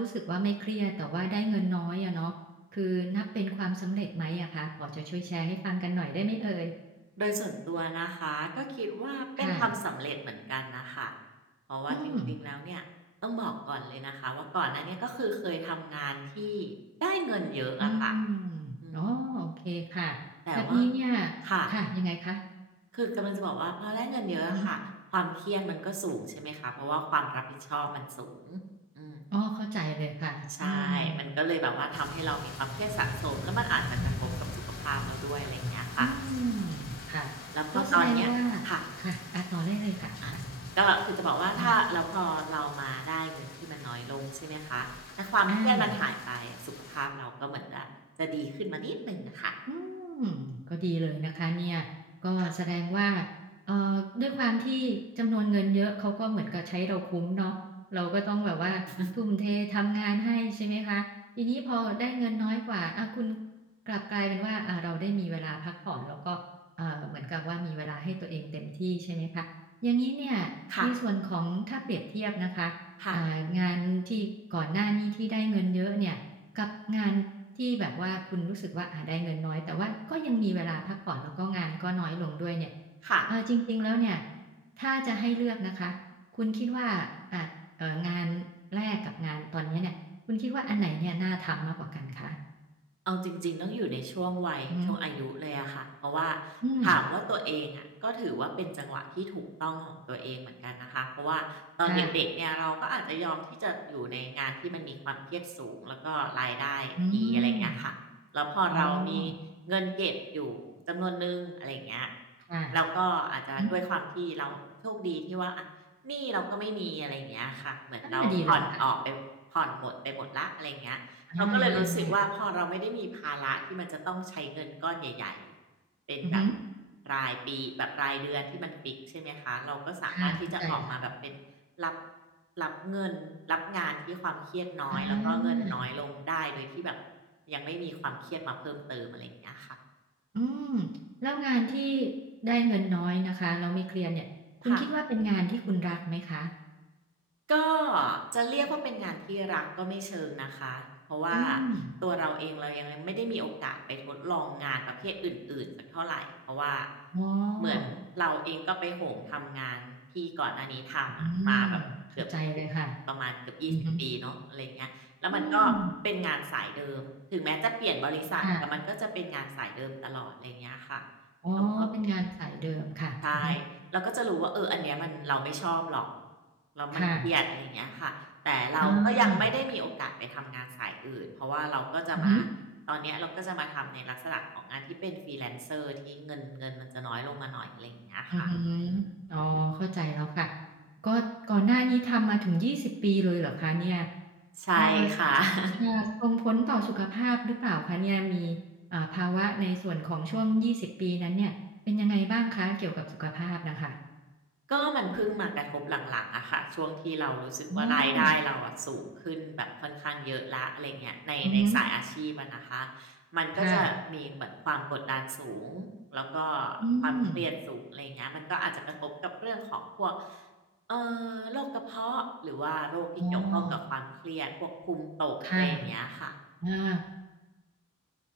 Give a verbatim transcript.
รู้สึกว่าไม่เครียดแต่ว่าได้เงินน้อยอะเนาะคือนับเป็นความสำเร็จไหมอะคะพอจะช่วยแชร์ให้ฟังกันหน่อยได้ไหมเอ่ยโดยส่วนตัวนะคะก็คิดว่าเป็นค่ะความสำเร็จเหมือนกันนะคะเพราะว่าอืจมริงๆแล้วเนี่ยต้องบอกก่อนเลยนะคะว่าก่อนหน้าเนี้ยก็คือเคยทำงานที่ได้เงินเยอะอือะค่ะมอ๋ออืมโอเคค่ะแบบแต่ว่านี้เนี่ยค่ะ ค่ะยังไงคะคือกำลังจะบอกว่าพอได้เงินเยอะอือฮึอะค่ะความเครียดมันก็สูงใช่ไหมคะเพราะว่าความรับผิดชอบมันสูงอืมอ้อเข้าใจเลยค่ะอืใช่มมันก็เลยแบบว่าทำให้เรามีความเครียดสะสมแล้วมันอาจจะกระทบกับสุขภาพเราด้วยอะไรอย่างเงี้ยอืค่ะมค่ะแล้วพก็แสอตอนเนี้ยดงว่าค่ะ ค่ะอาต่อได้เลยค่ะอาก็คือจะบอกว่าถ้าค่ะแล้วพอเรามาได้เงินที่มันน้อยลงใช่ไหมคะแต่ความเครียดมันอาหายไปสุขภาพเราก็เหมือนจะจะดีขึ้นมานิดหนึ่งอะค่ะอืมก็ดีเลยนะคะเนี่ยก็แสดงว่าเอ่อด้วยความที่จำนวนเงินเยอะเขาก็เหมือนกับใช้เราคุ้มเนาะเราก็ต้องแบบว่าทุ่มเททำงานให้ใช่ไหมคะทีนี้พอได้เงินน้อยกว่าอาคุณกลับกลายเป็นว่าอ่าเราได้มีเวลาพักผ่อนแล้วก็เอ่อเหมือนกับว่ามีเวลาให้ตัวเองเต็มที่ใช่ไหมคะอย่างงี้เนี่ยในส่ค่ะวนของถ้าเปรียบเทียบนะคะค่ะอ่างานที่ก่อนหน้านี้ที่ได้เงินเยอะเนี่ย กับงานที่แบบว่าคุณรู้สึกว่าอาได้เงินน้อยแต่ว่าก็ยังมีเวลาพักผ่อนแล้วก็งานก็น้อยลงด้วยเนี่ยค่ะ เออจริงๆแล้วเนี่ยถ้าจะให้เลือกนะคะคุณคิดว่าอ่าเอ่องานแรกกับงานตอนเนี้ยเนี่ยคุณคิดว่าอันไหนเนี่ยน่าทำมากกว่ากันคะเอาจริงๆต้องอยู่ในช่วงวัยอือฮึช่วงอายุเลยอะค่ะเพราะว่าอืมถามว่าตัวเองอะก็ถือว่าเป็นจังหวะที่ถูกต้องของตัวเองเหมือนกันนะคะเพราะว่าตอนค่ะเด็กๆเนี่ยเราก็อาจจะยอมที่จะอยู่ในงานที่มันมีความเครียดสูงแล้วก็รายได้อืดีอะไรอย่างมเงี้ยค่ะแล้วพออ๋อเรามีเงินเก็บอยู่จำนวนหนึ่งอะไรอย่างเงี้ยค่ะแล้วก็อาจจะอืมด้วยความที่เราโชคดีที่ว่าอะหนี้เราก็ไม่มีอะไรอย่างเงี้ยค่ะเหมือนเราอาดีผ่อนเลยค่ะออกไปผ่อนหมดไปหมดแล้วอะไรอย่างเงี้ย เราก็เลยรู้สึกว่าอาพอเราไม่ได้มีภาระที่มันจะต้องใช้เงินก้อนใหญ่ๆเป็นๆอือฮึแบบรายปีแบบรายเดือนที่มันฟิกซ์ใช่ไหมคะเราก็สาค่ะเข้าใจารถที่จะออกมาแบค่ะบเป็นรับรับเงินรับงานที่ความเครียดน้ออยแล้วก็เงินน้อยา ลงได้โดยที่แบบยังไม่มีความเครียดมาเพิ่มเติมอะไรอย่างเงี้ยค่ะอืมแล้วงานที่ได้เงินน้อยนะคะแล้วไม่เครียดเนี่ยคุณค่ะ คิดว่าเป็นงานที่คุณรักไหมคะก็จะเรียกว่าเป็นงานที่รักก็ไม่เชิงนะคะเพราะว่าอืมตัวเราเองเรายังไม่ได้มีโอกาสไปทดลองงานประเภทอื่นๆสักเท่าไรเพราะว่าอ๋เหมือนอเราเองก็ไปโหมทำงานที่ก่อนหน้านี้ทำอือะมามแบบเกือบเข้าใจเลยค่ะประมาณเกือบอือยี่สิบฮึปีเนาะอะไรอย่างเงี้ยแล้วอืมันก็มเป็นงานสายเดิมถึงแม้จะเปลี่ยนบริษัทแต่มันค่ะก็จะเป็นงานสายเดิมตลอดอะไรอย่างเงี้ยค่ะอ๋อแล้วก็ เป็นงานสายเดิมค่ะใช่อือฮึเราก็จะรู้ว่าเอออันเนี้ยมันเราไม่ชอบหรอกแล้วมันเครียค่ะดอะไรอย่างเงี้ยค่ะแต่เราก็ยัองไม่ได้มีโอกาสไปทำงานสายอื่นเพราะว่าเราก็จะมาอือฮึตอนเนี้ยเราก็จะมาทำในลักษณะของงานที่เป็น Freelancer ที่เงินเงินมันจะน้อยลงมาหน่อยอะไรอย่างเงี้ยค่ะอือฮึอ๋อเข้าใจแล้วค่ะก็ก่อนหน้านี้ทำมาถึงยี่สิบปีเลยเหรอคะเนี่ย ใช่เอ่อค่ะ ค่ะส่งผลต่อสุขภาพหรือเปล่าคะเนี่ยมีอ่าภาวะในส่วนของช่วงยี่สิบปีนั้นเนี่ยเป็นยังไงบ้างคะเกี่ยวกับสุขภาพน่ะค่ะก็มันเพิ่งมากระทบหลังๆอะค่ะช่วงที่เรารู้สึกอ๋ว่ารายได้อเราอะสูงขึ้นแบบค่อนข้างเยอะแล้วอะไรเงี้ยในในอือฮึสายอาชีพอะนะคะมันก็ค่ะจะมีเหมือนความกดดันสูงแล้วก็อืความมเครียดสูงอะไรเงี้ยมันก็อาจจะกระทบกับเรื่องของพวกเอ่อโรคกระเพาะหรือว่าโรคที่อ๋อเกี่ยวข้องกับความเครียดพวกภูมิตกอะไรค่ะอย่างเงี้ยค่ะ อา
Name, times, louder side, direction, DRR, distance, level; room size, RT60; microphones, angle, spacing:
voice 1, 0.0-2.3 2.7-6.7 9.4-9.7 11.9-12.3 17.8-20.2 20.5-21.3 21.7-22.4 24.5-24.7 29.3-31.2 36.0-37.3 37.7-38.7 39.0-40.4 41.6-41.7 45.5-45.9 49.7-51.9 52.2-53.2 53.7-57.5 57.9-58.8 59.2-61.0 61.4-63.4 63.9-66.4 66.8-69.4 69.8-70.5 70.8-72.7 73.1-76.2 76.5-77.2 77.6-82.7 83.3-84.2 84.8-85.9 86.4-87.1 87.3-87.5 87.8-88.4 88.7-89.9 90.3-92.4 94.7-95.0 96.6-96.9 101.8-102.1 107.0-107.8 108.7-109.3 112.5-112.7 113.6-113.7 118.0-118.6 121.3-122.1 126.2-126.5 130.1-131.0 134.9-135.9 140.3-140.9 141.2-142.1 142.4-144.2 144.6-146.5 151.3-151.9 157.1-157.9 161.2-161.9 162.3-162.9 163.7-164.0 165.3-165.9 168.4-168.6 171.4-173.6 176.9-177.3 178.8-179.5 182.1-182.4 188.3-189.0 189.3-190.5 191.0-194.1 194.8-195.1 195.8-198.6 198.9-201.5 201.9-204.0 207.7-208.3 211.4-211.8 213.5-213.9 216.8-217.4 223.2-223.8 225.4-225.8 226.6-227.1, right 3 dB, 40° right, 1 dB, 0.4 m, -30 dB
voice 2, 7.2-11.1 11.7-12.8 13.2-16.7 17.0-18.1 18.8-19.0 20.5-20.9 21.4-21.7 22.9-24.8 25.1-27.4 27.7-28.6 29.0-29.2 30.6-33.8 34.2-34.3 34.8-36.1 36.7-36.8 37.5-38.3 38.6-38.8 40.2-40.3 40.8-44.9 45.2-46.6 46.9-47.9 48.2-49.6 52.4-52.5 59.0-59.1 70.7-70.9 73.0-73.2 83.0-83.3 93.1-96.6 96.8-107.9 108.3-109.3 109.7-110.6 110.9-112.1 112.7-115.6 116.0-119.2 119.5-121.0 121.4-125.5 126.1-126.4 127.1-131.4 131.8-131.9 132.6-136.9 137.5-139.7 144.6-144.8 147.5-151.6 152.0-156.9 157.6-161.8 162.2-162.3 163.1-163.7 164.0-165.7 166.0-171.0 171.8-171.9 173.2-173.6 173.9-176.1 176.8-178.1 178.4-182.4 182.9-188.5 188.8-189.0 191.0-191.1 194.6-195.8 204.7-216.8 217.0-218.7 219.0-220.4 220.9-226.3, right 4 dB, 75° right, 6 dB, 0.7 m, -32 dB
sound 1, 31.9-47.1, left 2 dB, 45° left, 0.6 m, -41 dB
12.5 x 4.3 x 2.9 m, 1.1 s
head